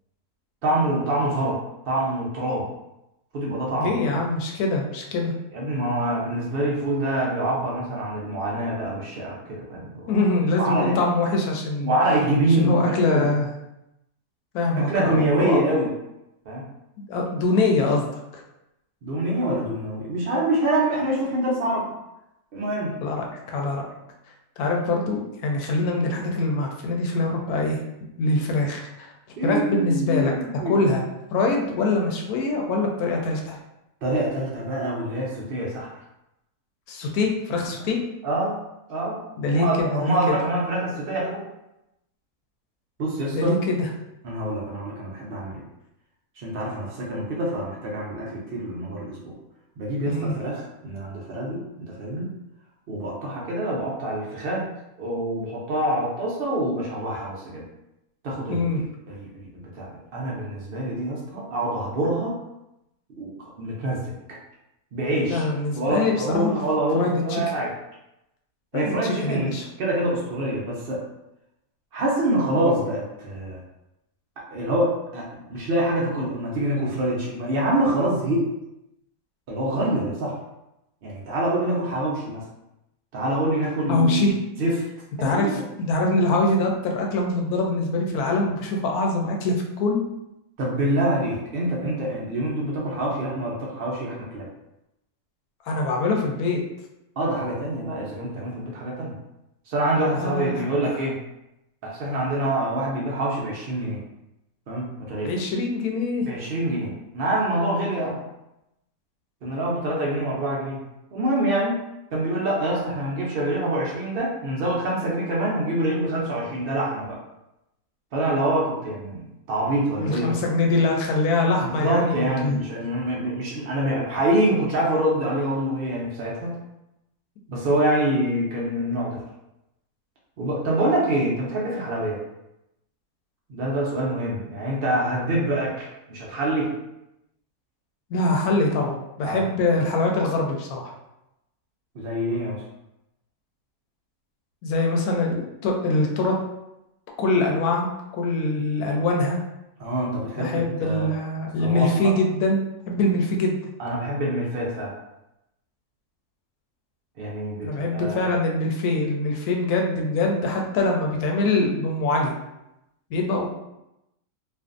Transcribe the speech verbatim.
طعمه طعمه سلطه، طعمه تراب. المفروض يبقى ده ليه يا طعمه. عم؟ مش كده مش كده. يا ابني ما هو بالنسبه لي الفول ده بيعبر مثلا عن المعاناه بقى والشقه وكده، فاهم؟ هو لازم يكون وعرق، طعمه وحش عشان وعرق عشان الجبين، هو فاهم؟ أكلة. فاهمك اكله اه دنيويه اه. قوي، فاهم؟ آه، دونية قصدك. دهنيه ولا دنيويه مش عارف، مش عارف، احنا شوفنا درس عربي. المهم. على رأيك على رأيك. تعرف برضو يعني، خلينا من الحاجات اللي معفنة دي، خلينا نروح بقى ايه للفراخ. الفراخ بالنسبة لك تاكلها فرايد ولا مشوية ولا بطريقة تالتة؟ طريقه تالته بقى، واللي هي السوتيه يا صاحبي. السوتيه، فراخ سوتيه. اه اه. ده هم ليه كده هم ليه قصدك كده؟ كمان فراخ السوتيه يا اخوك؟ بص يا ده ليه اسطى، كده؟ انا هقول لك انا هقول لك انا بحب اعمل ايه. عشان انت عارف انا في سكن وكده، فمحتاج اعمل اكل كتير مدار الاسبوع. بجيب يا اسطى امم الفراخ من عند الفراخ، انت فاهمني؟ وبقطعها كده، بقطع الفخاد وبحطها على الطاسه وبشوحها بس كده. تاخد ال... امم ال... ال- البتاع ده. انا بالنسبه لي دي يا اسطى اقعد اهبرها ومتمزج انا بعيش، بالنسبة ولا لي بصراحة مكرونه ولا رز فرايد ولا اي تشيكن. حاجه. هي فرايد فرايد تشيكن يا تشيكن باشا. كده كده اسطوريه، بس حاسس ان خلاص بقت اللي هو مش لاقي حاجه تاكل، ما تيجي ناكل فرايد تشيكن يا عم، خلاص زهقت. اللي هو غير يا صاحبي، يعني تعالى قول لي ناكل حواوشي مثلا، تعالى قول لي ناكل حواوشي. زفت، انت حاسس ان عارف انت عارف ان الحواوشي ده اكتر اكلة مفضلة بالنسبة لي في العالم، وبشوفها اعظم اكلة في الكون. طب بالله عليك، انت انت اليومين دول بتاكل حواوشي لحمه ولا بتاكل حواوشي لحمه كلاب؟ انا بعمله في البيت. اه ده حاجه تانية بقى، اذا كنت بتعمله في البيت حاجه تانية. بس انا عندي واحد لا لا صاحبي لا. بيقول لك ايه، اصل احنا عندنا واحد بيبيع حواوشي ب عشرين جنيه، فاهم؟ متخيل؟ عشرين جنيه؟ ب عشرين جنيه. انا عارف الموضوع غالي اه، كان الاول ب تلاتة جنيه و4 جنيه. المهم يعني، كان بيقول لا يا اسطى احنا ما نجيبش الرغيف ابو عشرين ده، ونزود خمسة جنيه كمان ونجيب رغيف ب خمسة وعشرين ده لحمه بقى. فانا اللي هو كنت يعني تعبيط ولا ايه الخمسة جنيه دي اللي هتخليها لحمة بالظبط يعني يعني، ولا؟ مش م- م- مش انا حقيقي ما كنتش عارف ارد عليه اقول له ايه يعني في ساعتها. بس هو يعني كان من النوع ده. وب... طب بقول لك ايه، انت بتحب إيه في الحلويات؟ ده ده سؤال مهم يعني، انت هتدب اكل مش هتحلي. لا حلي طبعا، اه. بحب الحلويات الغربي بصراحة. زي ايه مثلا؟ زي مثلا الت- التورت بكل أنواعها بكل ألوانها. اه انت بتحب بحب ال- تظبطها الملفيه بقى. جدا. بحب الملفيه جدا. انا بحب الملفات فعلا، يعني أنا بحب بتبقى. فعلا الملفيه الملفيه بجد بجد، حتى لما بيتعمل بأم علي بيبقى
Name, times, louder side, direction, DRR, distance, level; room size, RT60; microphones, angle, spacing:
voice 1, 0.6-1.6 1.9-2.7 3.3-4.2 5.5-10.2 10.6-10.9 11.8-13.3 14.9-15.9 16.5-16.6 19.0-21.9 22.5-23.0 29.4-30.8 34.0-35.9 37.8-37.9 38.2-38.6 38.9-39.2 39.5-41.5 43.0-43.5 44.2-45.6 46.4-49.4 49.8-52.3 52.9-54.7 55.0-57.7 58.2-58.7 59.1-59.5 59.7-62.4 63.1-64.2 64.9-65.5 65.7-67.7 68.7-71.0 71.9-73.6 74.4-78.5 79.5-80.3 81.0-82.4 83.1-84.7 85.2-85.6 90.6-94.5 97.2-99.1 99.7-101.2 101.8-104.0 104.7-105.3 106.3-108.2 109.4-110.8 111.1-111.8 112.1-117.2 118.1-120.4 121.6-126.6 127.5-129.2 130.4-132.2 133.5-136.7 139.2-139.4 141.9-142.6 149.8-151.2 151.6-151.9 153.8-154.9 157.2-158.3, right 1 dB, 85° right, -4 dB, 0.5 m, -26 dB
voice 2, 3.7-5.3 10.1-11.9 12.6-13.5 14.5-15.6 17.0-18.4 23.0-23.9 24.6-27.8 28.2-29.1 29.4-30.3 30.7-31.1 31.3-33.6 36.9-38.0 39.4-40.3 43.3-43.9 50.0-50.4 58.5-58.8 65.3-66.5 66.9-67.4 68.7-69.7 83.9-84.3 85.2-85.6 85.9-90.0 95.6-96.6 100.1-100.5 105.2-106.2 120.0-122.6 138.1-140.9 144.6-146.4 147.2-149.4 150.3-153.6 157.6-162.3 163.1-163.5, left 2 dB, 75° left, 1 dB, 1.0 m, -23 dB
2.5 x 2.4 x 2.4 m, 0.89 s
omnidirectional pair, 1.6 m